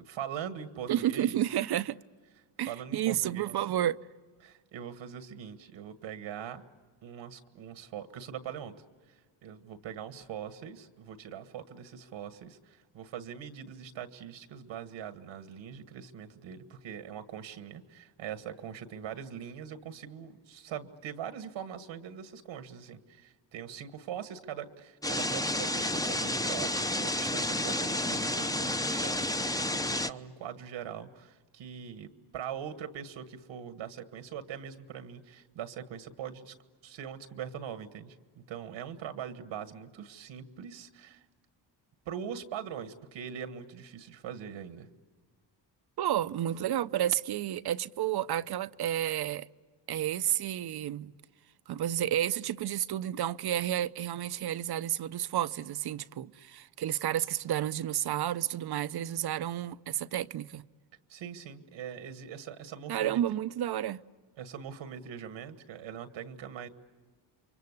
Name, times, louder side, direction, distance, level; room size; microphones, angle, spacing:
voice 1, 0.0-1.4 2.7-3.5 4.4-6.6 7.0-8.7 9.1-36.5 36.8-38.2 38.5-41.2 42.0-44.9 61.1-63.2 64.4-66.7, right 8 dB, 85° right, 1.7 m, -42 dB
voice 2, 0.9-2.0 2.6-4.0 46.0-49.5 49.9-51.1 51.7-60.7 62.9-64.0, right 11 dB, 60° right, 0.7 m, -31 dB
sound 1, 25.0-30.1, left 1 dB, 10° left, 0.8 m, -30 dB
29.5 x 24.0 x 8.3 m
cardioid pair, 80°, 45 cm